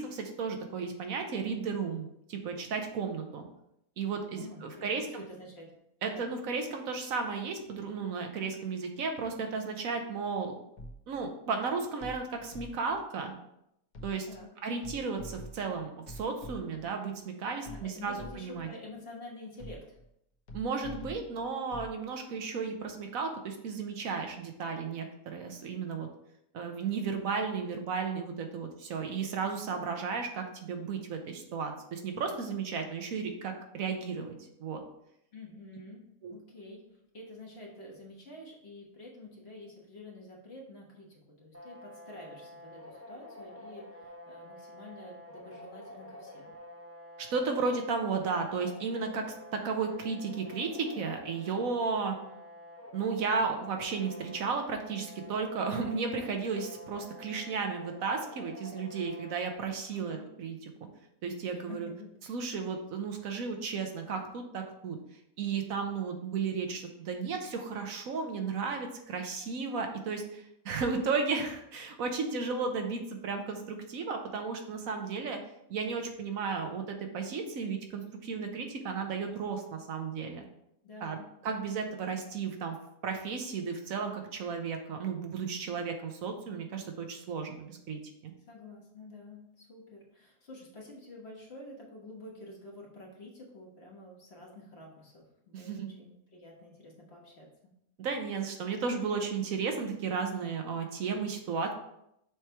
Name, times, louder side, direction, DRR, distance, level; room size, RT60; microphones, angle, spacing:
voice 1, 0.0-3.4 4.0-5.2 6.0-10.5 11.1-13.3 14.0-14.3 14.6-18.7 20.5-26.1 26.5-34.8 36.2-36.3 47.3-49.3 49.5-52.1 52.9-60.6 61.2-61.9 62.3-65.0 65.4-75.4 75.7-80.4 81.0-81.2 81.4-82.8 83.0-88.3 95.5-95.9 98.0-101.7, right 5 dB, 70° right, 4 dB, 1.2 m, -34 dB
voice 2, 4.4-5.7 6.1-6.2 14.3-14.5 17.5-20.0 35.3-46.5 59.9-60.3 61.7-62.2 80.8-81.3 88.5-97.7, left 2 dB, 45° left, -2 dB, 1.5 m, -49 dB
sound 1, 10.8-11.3 12.0-13.1 13.9-14.5 14.8-17.0 17.7-18.7 19.6-20.1 20.5-22.0, equal, 80° left, 1.5 m, -46 dB
sound 2, 41.5-59.6, left 1 dB, 15° right, 0.5 m, -48 dB
6.6 x 3.2 x 4.5 m, 0.78 s
omnidirectional pair, 1.5 m